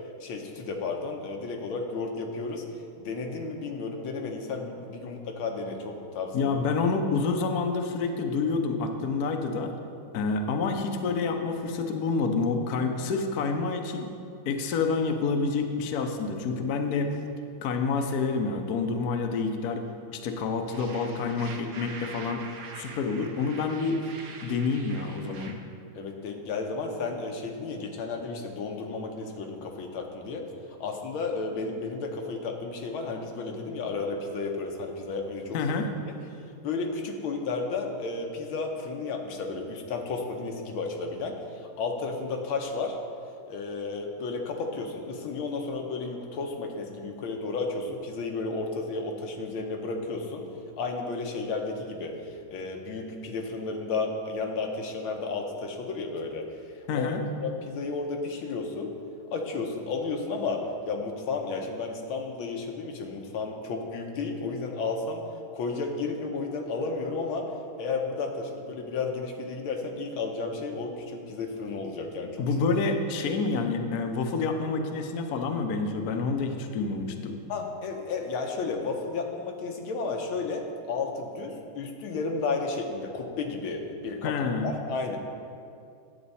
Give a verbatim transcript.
şey sütü de pardon e, direkt olarak yoğurt yapıyoruz. Denedim mi bilmiyorum. Denemediysen bir gün mutlaka dene. Çok tavsiye ederim. Ya ben onu uzun zamandır sürekli duyuyordum. Aklımdaydı da. Ee, ama hiç böyle yapma fırsatı bulmadım. O kay sırf kaymağı için ekstradan yapılabilecek bir şey aslında. Çünkü ben de kaymağı severim yani. Dondurmayla da iyi gider. İşte kahvaltıda bal kaymak, ekmekle falan süper olur. Onu ben bir deneyeyim ya o zaman. Evet de gel zaman sen şey niye geçenlerde işte dondurma makinesi gördüm kafayı taktım diye. Aslında benim benim de kafayı taktığım bir şey var. Hani biz böyle dedim ya ara ara pizza yaparız. Hani pizza yapmayı çok seviyorum. Böyle küçük boyutlarda e, pizza fırını yapmışlar böyle üstten tost makinesi gibi açılabilen. Alt tarafında taş var. E, böyle kapatıyorsun, ısınıyor. Ondan sonra böyle tost makinesi gibi yukarıya doğru açıyorsun. Pizzayı böyle ortaya o taşın üzerine bırakıyorsun. Aynı böyle şeylerdeki gibi. E, büyük pide fırınlarında yanında ateş yanar da altı taş olur ya böyle. Yani pizzayı orada pişiriyorsun. Açıyorsun, alıyorsun ama ya mutfağım, yani şimdi ben İstanbul'da yaşadığım için mutfağım çok büyük değil. O yüzden alsam koyacak yerim yok, o yüzden alamıyorum ama eğer buradan taşıp böyle biraz geniş bir yere gidersem ilk alacağım şey o küçük pizza fırını olacak yani. Çok bu böyle istedim. Şey mi yani, e, waffle yapma makinesine falan mı benziyor? Ben onu da hiç duymamıştım. Ha evet, evet yani şöyle waffle yapma makinesi gibi ama şöyle altı düz, üstü yarım daire şeklinde, kubbe gibi bir kapı var. Aynen.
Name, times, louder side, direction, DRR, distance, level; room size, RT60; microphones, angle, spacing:
voice 1, 0.2-2.7 2.9-6.6 25.9-30.4 30.8-35.6 36.1-36.2 36.6-43.0 43.5-50.5 50.7-57.1 57.4-58.9 59.3-65.2 65.5-67.5 67.8-72.5 77.5-84.4 84.6-85.2, left 4 dB, 80° left, 2 dB, 1.7 m, -33 dB
voice 2, 6.3-9.7 10.1-14.1 14.5-17.1 17.6-19.8 20.1-22.4 22.7-24.0 24.4-25.5 35.5-35.9 56.9-57.2 72.4-77.4 84.2-84.7, left 4 dB, 65° left, 4 dB, 1.0 m, -28 dB
sound 1, 20.7-25.5, right 4 dB, 60° right, 1.3 m, -44 dB
10.5 x 8.0 x 4.1 m, 2.5 s
omnidirectional pair, 2.3 m